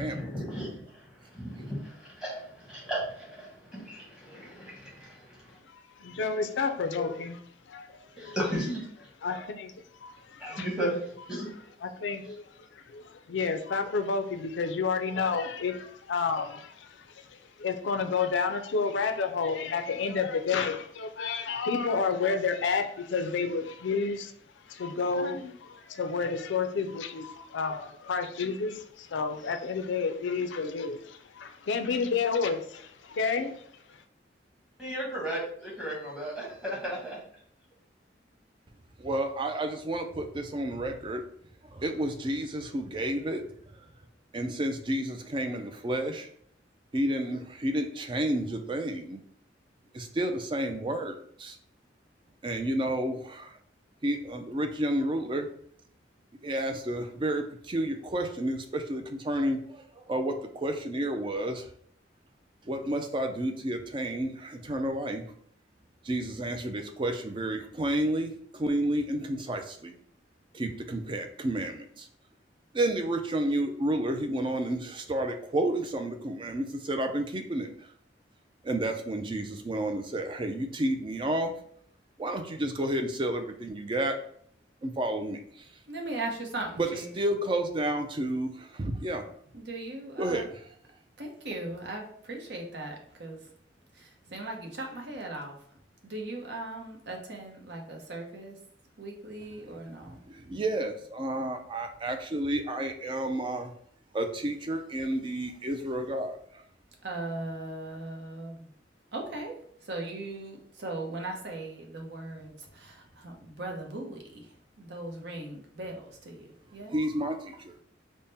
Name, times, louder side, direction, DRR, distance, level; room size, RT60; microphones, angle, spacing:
voice 1, 0.0-5.6 8.2-8.9 10.4-11.5 34.8-37.2, equal, 5° right, -5 dB, 1.0 m, -35 dB
voice 2, 5.7-8.4 9.2-9.7 10.0-11.0 11.8-24.3 24.7-33.6 33.9-34.0, left 5 dB, 75° left, 8 dB, 0.4 m, -30 dB
voice 3, 39.0-41.2 41.7-43.4 44.3-46.3 46.9-49.2 49.9-51.6 52.4-53.6 54.0-55.5 56.4-61.7 62.7-65.3 66.0-69.9 70.5-72.1 72.7-77.7 78.6-81.5 82.2-84.2 84.8-85.6 86.8-86.9 87.1-89.2 90.2-90.4 99.7-99.8 100.1-103.7 104.1-106.6 116.9-117.7, right 1 dB, 25° right, 6 dB, 0.3 m, -31 dB
voice 4, 85.9-87.1 89.5-90.5 91.2-93.4 93.9-95.6 96.0-98.6 99.0-100.2 107.0-108.7 109.1-109.6 109.8-116.9, right 2 dB, 65° right, 1 dB, 0.8 m, -38 dB
3.6 x 2.1 x 4.0 m, 0.63 s
head